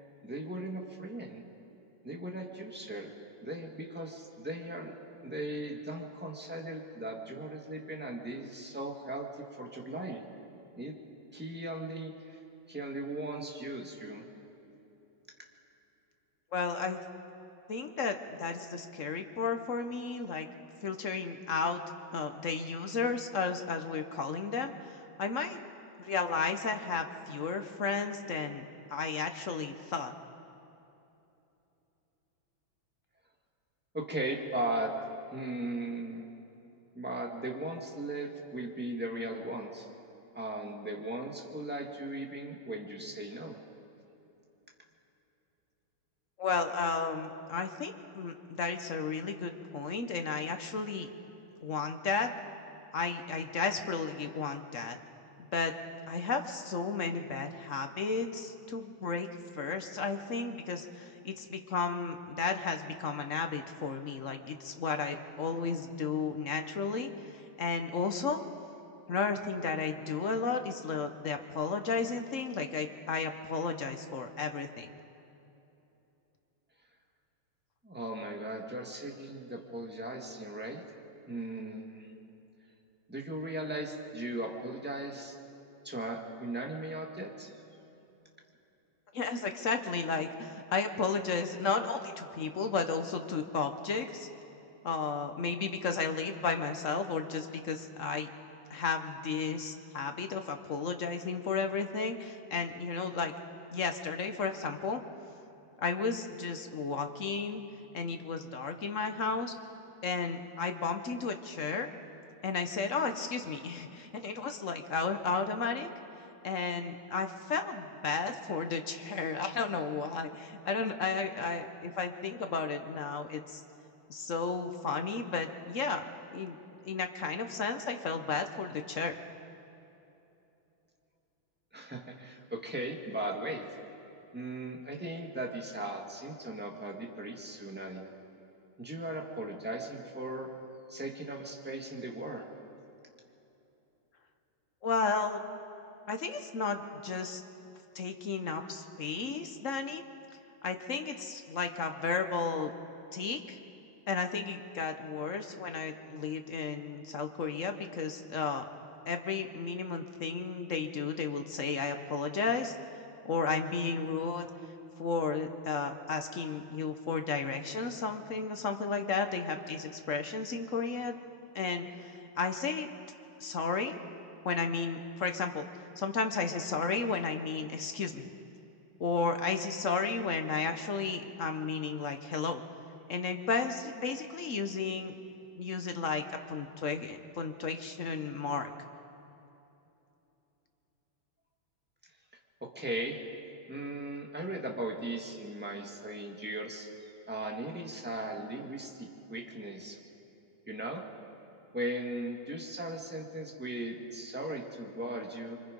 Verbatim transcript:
They weren't a friend. They were a user. They because they are they don't consider that you are sleeping and this is so healthy for your life. It he only he only wants use you. Well, I think that that is the scary part for me, like filtering out uh, the users as as we're calling them. I might realize I have fewer friends than I actually thought. Okay, but mm, but the ones left will be the real ones, and the ones who like you even when you say no. Well, um, I think mm, that is a really good point, and I actually want that. I I desperately want that, but I have so many bad habits to break first, I think, because it's become that has become an habit for me. Like it's what I always do naturally. And also another thing that I do a lot is the, the apologizing thing. Like I, I apologize for everything. Oh my God, you are saying the apologizing, right? Mm, do you realize you apologize to an inanimate object? Yes, exactly. Like I apologize not only to people but also to objects. Uh, maybe because I live by myself or just because I have this habit of apologizing for everything. And you know, like yesterday, for example, I was just walking and it was dark in my house and I bumped into a chair and I said, "Oh, excuse me." And it was like au- automatic and I felt bad for the chair. I don't know why. I don't I I I- if I think about it now, it's so funny, but yeah, in in a kind of sense I felt bad for the chair. Okay, but wait. Mm, I think that is a symptom of a deeper issue, Nadia. You are apologizing for taking up space in the world. Well, I think it's not just taking up space, Danny. I think it's like a verbal tick. And I think it got worse when I lived in South Korea because uh, every minimum thing they do, they will say, I apologize, or I'm being rude for uh, asking you for directions, something, something like that. They have these expressions in Korea. And I say t- sorry when I mean, for example, sometimes I say sorry when I mean, excuse me, or I say sorry when I actually am meaning like hello. And I bas- basically using use it like a punctua- punctuation mark. Okay, mm, I read about this in my studying years, and it is a linguistic weakness. You know, when you start a sentence with "sorry to bother you,"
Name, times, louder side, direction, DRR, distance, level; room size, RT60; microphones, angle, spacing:
voice 1, 0.2-1.5 2.0-3.1 3.4-4.9 5.2-10.2 10.8-11.0 11.3-12.4 12.7-14.3 33.9-34.9 35.3-36.3 36.9-39.9 40.3-43.6 77.8-80.8 81.3-82.1 83.1-85.3 85.8-87.5 131.7-133.7 134.3-138.1 138.8-140.5 140.9-142.5 192.6-193.2 193.7-196.9 197.3-200.0 200.7-201.1 201.7-205.6, right 1 dB, 5° right, 0 dB, 1.7 m, -38 dB
voice 2, 16.5-17.0 17.7-20.5 20.8-21.8 22.1-25.6 26.0-28.6 28.9-30.1 46.4-51.1 51.6-52.3 52.9-55.0 55.5-55.7 56.1-59.3 59.5-68.4 69.1-74.9 89.1-94.3 94.8-98.3 98.7-103.3 103.7-105.0 105.8-107.6 107.9-109.5 110.0-111.9 112.4-115.9 116.4-123.6 124.1-126.6 126.8-129.1 144.8-145.4 146.1-147.4 147.9-150.0 150.6-152.7 153.1-153.6 154.1-158.6 159.1-162.8 163.2-164.5 165.0-171.2 171.5-172.9 173.4-174.0 174.4-175.7 176.0-178.3 179.0-182.6 183.1-185.1 185.6-188.7, left 5 dB, 55° left, 7 dB, 0.9 m, -33 dB
26.0 x 24.5 x 5.3 m, 2.9 s
omnidirectional pair, 2.4 m